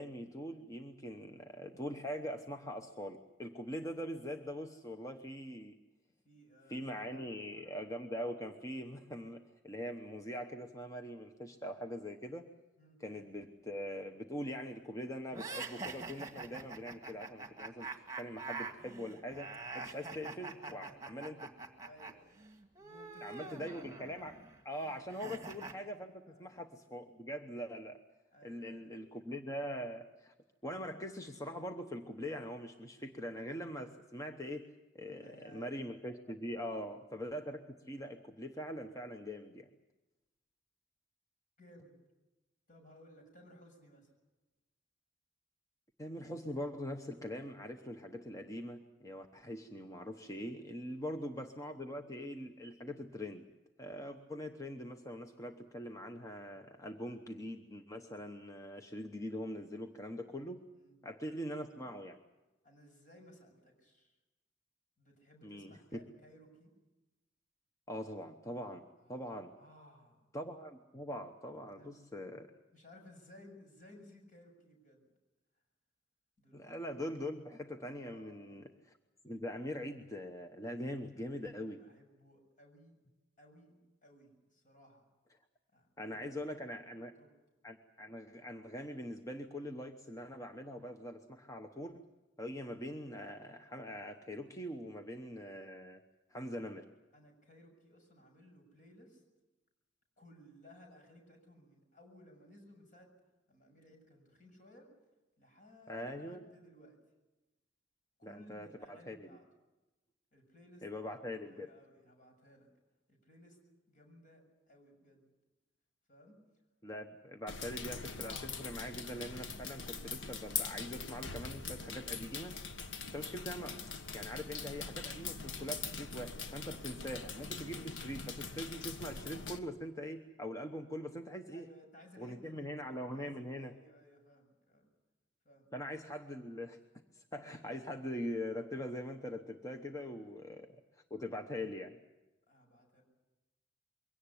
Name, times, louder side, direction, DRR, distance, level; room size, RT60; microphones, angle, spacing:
voice 1, 0.0-5.8 6.7-12.5 13.0-17.9 18.2-19.5 19.7-21.4 23.2-28.0 28.4-30.3 30.6-39.7 46.0-53.4 53.8-60.6 61.0-62.2 65.4-66.0 67.9-69.5 70.3-72.5 76.5-79.0 79.2-81.8 86.0-87.1 87.6-92.1 92.4-96.0 96.3-96.9 105.9-106.4 108.2-109.4 110.8-111.7 116.8-122.6 123.1-123.8 124.1-131.7 132.2-133.7 135.7-136.8 137.1-140.7 141.1-142.0, equal, 15° left, 5 dB, 1.0 m, -43 dB
voice 2, 6.2-7.4 12.8-13.0 20.8-21.6 21.8-22.4 22.8-24.1 25.2-25.5 26.3-26.5 28.3-29.1 35.0-35.8 36.5-36.9 41.6-41.9 42.7-44.1 50.8-51.1 60.7-60.9 62.6-64.2 65.0-66.7 69.0-69.3 69.5-70.3 71.7-71.9 72.7-75.1 76.4-76.6 78.1-78.6 81.1-83.0 83.4-85.1 85.7-86.9 87.2-87.3 97.1-99.2 100.2-103.1 103.5-104.9 105.4-107.0 108.2-109.5 110.3-110.8 111.3-112.7 113.1-113.6 113.9-115.3 116.1-116.4 131.5-132.7 133.1-134.9 135.4-135.7 142.5-143.0, left 1 dB, 45° left, 3 dB, 6.8 m, -59 dB
sound 1, 15.3-22.1 22.4-25.7, right 3 dB, 20° right, 2.2 m, -45 dB
sound 2, 117.5-129.6, left 5 dB, 90° left, 1.5 m, -42 dB
23.0 x 17.5 x 9.8 m, 1.1 s
head